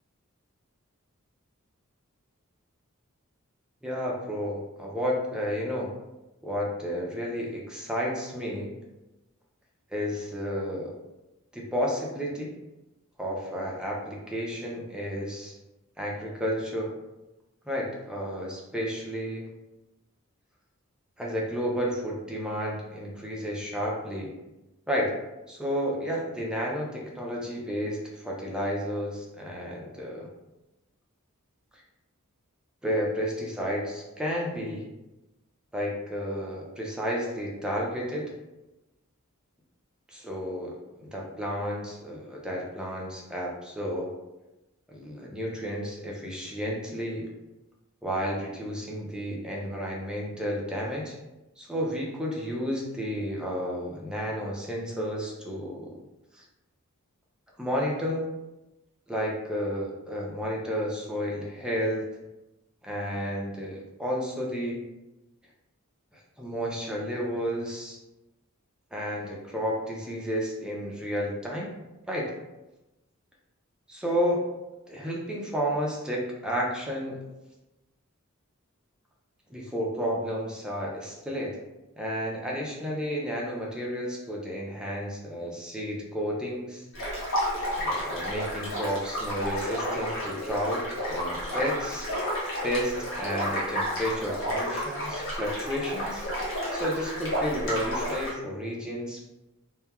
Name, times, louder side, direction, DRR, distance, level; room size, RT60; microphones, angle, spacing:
voice 1, 3.8-5.9 6.4-8.7 9.9-11.0 11.5-12.5 13.2-15.5 16.0-16.9 17.7-19.5 21.2-24.3 24.9-25.2 25.5-30.3 31.7-31.8 32.8-34.9 35.7-38.3 40.1-44.1 44.9-47.3 48.0-51.2 51.6-56.0 56.3-56.4 57.6-58.3 59.1-62.0 62.8-64.8 66.4-68.0 68.9-71.7 72.1-72.3 73.9-74.4 74.9-77.2 79.5-81.6 82.0-86.9 87.8-90.8 91.1-92.1 92.6-96.2 96.7-99.3, equal, 5° right, -3 dB, 0.4 m, -31 dB
sound 1, 86.9-98.3, equal, 65° left, 0.9 m, -31 dB
2.9 x 2.2 x 2.2 m, 0.99 s
head